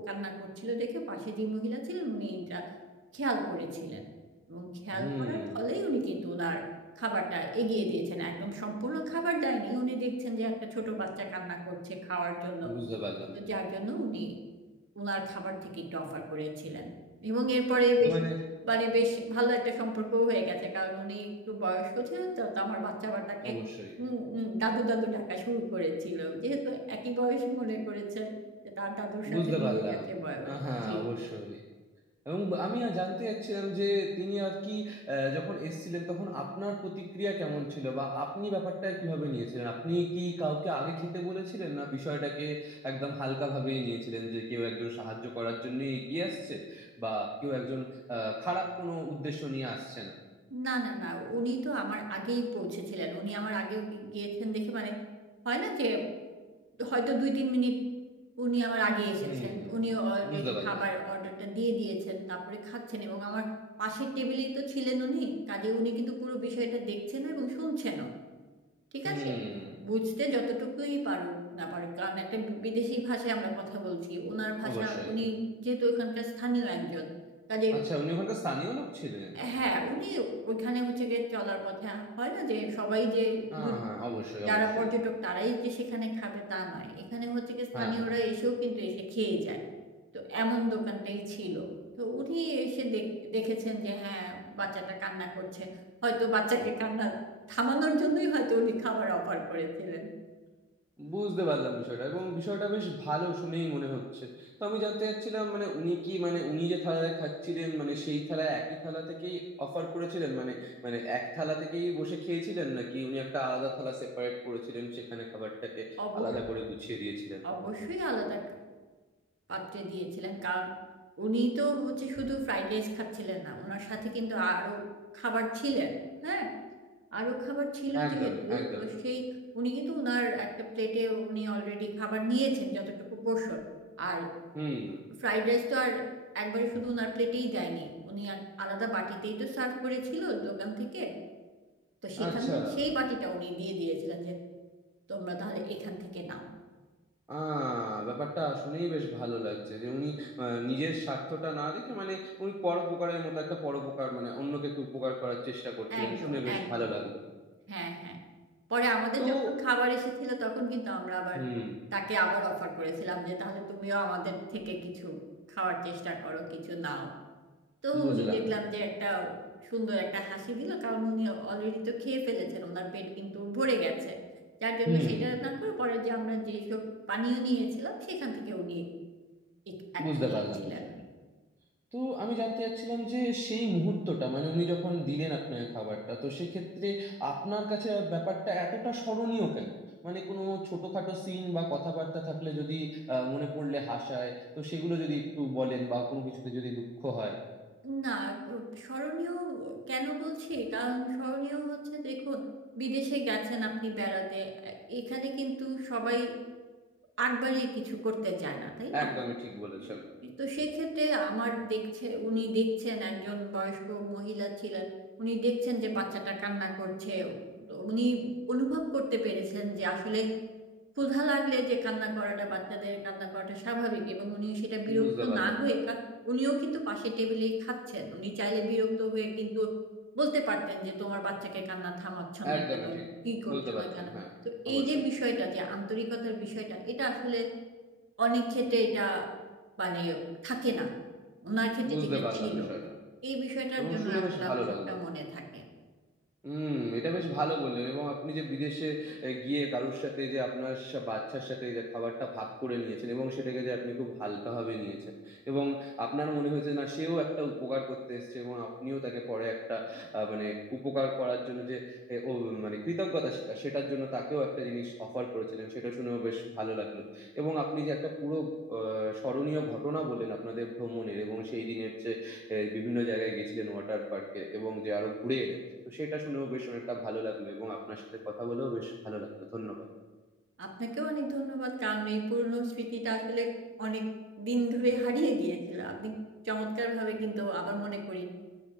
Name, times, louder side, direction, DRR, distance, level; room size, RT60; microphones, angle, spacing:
voice 1, 0.0-2.6 3.1-4.0 4.5-6.6 7.0-12.7 13.3-14.4 15.0-16.9 17.2-18.1 18.6-23.6 24.0-28.3 28.6-31.1 50.5-54.9 55.4-56.0 56.8-57.8 58.4-63.5 63.8-68.1 68.9-69.4 69.8-77.1 77.5-77.8 79.3-83.8 84.4-89.6 90.1-95.7 96.0-97.1 97.5-100.1 116.0-116.3 117.4-118.4 119.5-120.7 121.2-124.8 125.1-125.9 126.2-126.5 127.1-129.2 129.5-133.6 134.0-134.3 135.2-136.0 136.3-141.1 142.0-144.3 145.1-146.4 155.9-156.9 157.7-158.2 158.7-161.4 161.9-165.2 165.5-167.1 167.8-169.3 169.6-174.2 174.6-178.8 179.7-180.9 197.8-202.4 202.8-206.3 207.2-209.1 209.8-209.9 210.2-214.9 215.2-217.4 217.7-220.3 221.0-226.0 226.2-229.7 230.1-233.0 233.2-234.1 234.4-237.5 238.2-239.2 239.8-240.9 241.4-242.7 243.2-244.6 244.9-245.6 280.6-283.5 283.8-284.1 284.4-286.2 286.4-288.2, right 1 dB, 65° right, 4 dB, 1.0 m, -32 dB
voice 2, 4.9-5.6 12.6-13.4 18.0-18.4 23.4-23.9 29.3-30.2 30.4-31.6 32.3-50.1 59.2-59.7 60.2-60.8 69.0-69.9 74.6-75.1 77.7-79.4 83.5-84.6 87.7-88.1 101.0-117.4 127.9-128.9 134.5-135.0 142.2-142.8 147.3-157.1 159.2-159.5 161.3-161.8 167.9-168.4 174.9-175.3 180.0-180.9 181.9-189.8 190.0-197.4 208.9-210.0 224.9-225.6 232.4-233.0 233.5-234.3 234.7-235.0 241.9-242.8 243.8-245.0 246.4-255.0 255.2-275.6 275.8-279.9, equal, 10° right, -2 dB, 0.5 m, -34 dB
7.7 x 5.2 x 5.1 m, 1.3 s
head